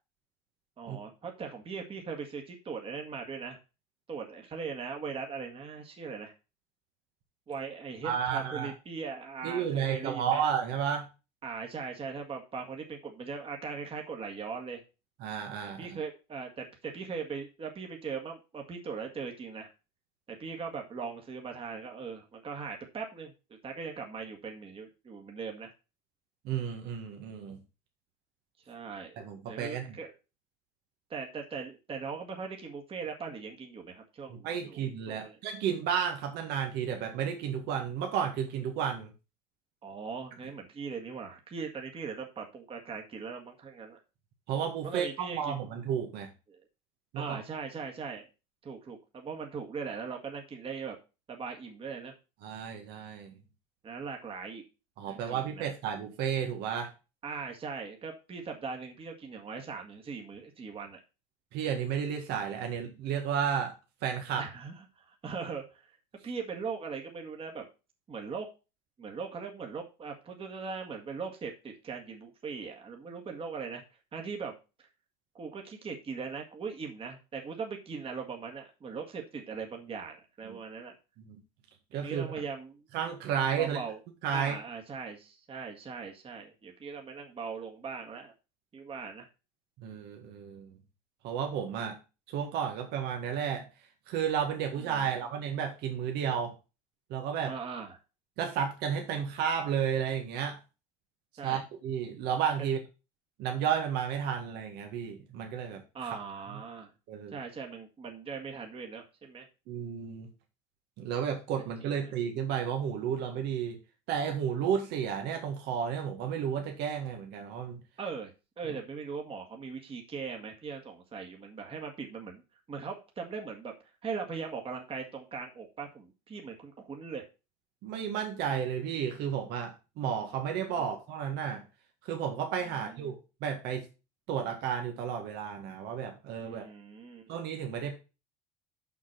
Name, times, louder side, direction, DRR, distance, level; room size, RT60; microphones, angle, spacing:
voice 1, 0.8-3.6 4.1-6.3 7.5-10.4 11.4-14.8 15.8-19.7 20.3-23.3 23.6-25.7 28.7-29.2 29.5-30.1 31.1-35.4 39.8-44.0 44.8-45.6 46.5-46.6 47.2-48.3 48.6-51.0 51.3-52.1 53.8-54.6 55.1-55.7 57.2-61.0 64.4-66.0 66.2-67.7 68.1-68.5 69.0-73.8 74.1-74.9 75.3-80.9 82.0-82.8 83.6-84.0 84.3-88.3 88.7-89.3 94.8-95.1 97.5-98.0 101.4-101.6 105.9-106.9 107.3-109.5 111.8-112.1 118.0-118.3 118.6-122.4 122.7-123.7 124.0-127.2 130.8-130.9 132.6-133.2 136.4-137.3, right 5 dB, 30° right, 2 dB, 1.8 m, -40 dB
voice 2, 8.0-8.7 9.4-11.1 15.2-15.9 26.5-27.6 29.2-30.0 34.4-39.1 44.5-46.3 47.1-47.4 52.4-53.3 55.0-56.9 61.5-63.7 64.0-64.5 81.9-82.3 82.9-83.8 84.2-84.5 89.8-90.7 91.2-92.0 92.3-93.6 94.1-96.5 97.1-97.5 98.4-100.6 101.4-102.8 103.4-106.1 107.1-107.3 109.7-110.3 111.0-113.8 114.1-117.8 127.8-131.6 132.0-133.9 134.3-136.6 137.3-138.0, right 8 dB, 70° right, 3 dB, 1.7 m, -32 dB
6.2 x 5.9 x 6.0 m, 0.30 s
supercardioid pair, 105°, 18 cm